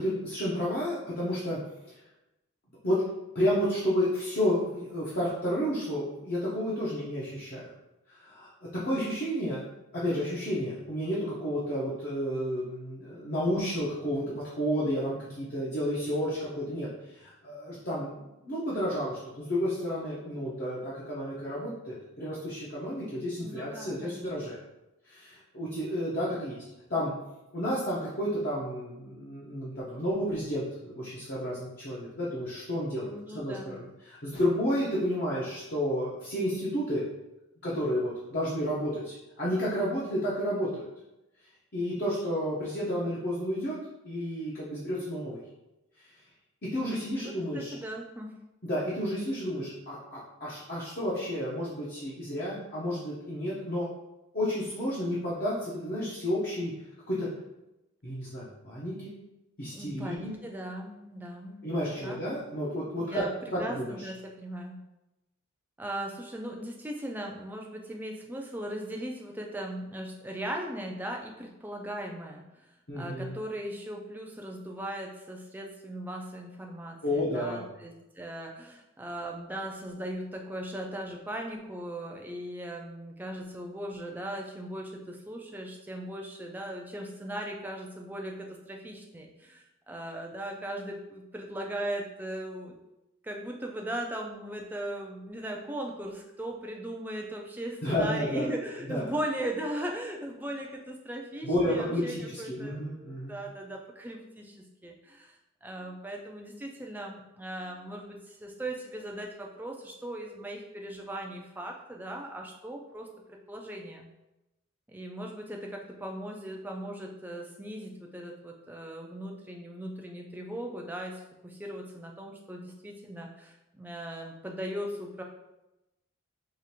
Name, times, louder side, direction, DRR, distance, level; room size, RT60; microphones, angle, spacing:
voice 1, 0.0-1.6 1.9-2.0 2.8-3.0 3.3-7.7 8.1-8.5 8.8-9.7 9.9-18.1 18.4-24.6 25.0-26.6 26.9-27.1 27.5-37.1 37.6-40.9 41.7-43.8 44.0-45.4 46.7-47.7 48.6-53.9 54.3-56.7 57.1-57.3 58.0-59.1 59.6-60.3 61.6-63.2 63.5-64.1 72.9-73.3 77.0-77.6 97.8-98.5 98.9-99.0 101.4-103.4, equal, 45° left, -8 dB, 0.8 m, -31 dB
voice 2, 23.4-24.3 33.0-33.8 47.2-48.3 59.7-61.6 62.0-62.2 63.0-64.8 65.8-72.7 72.9-92.8 93.2-114.1 114.9-125.2, right 1 dB, 10° right, 1 dB, 0.3 m, -38 dB
4.9 x 2.5 x 2.8 m, 0.95 s
head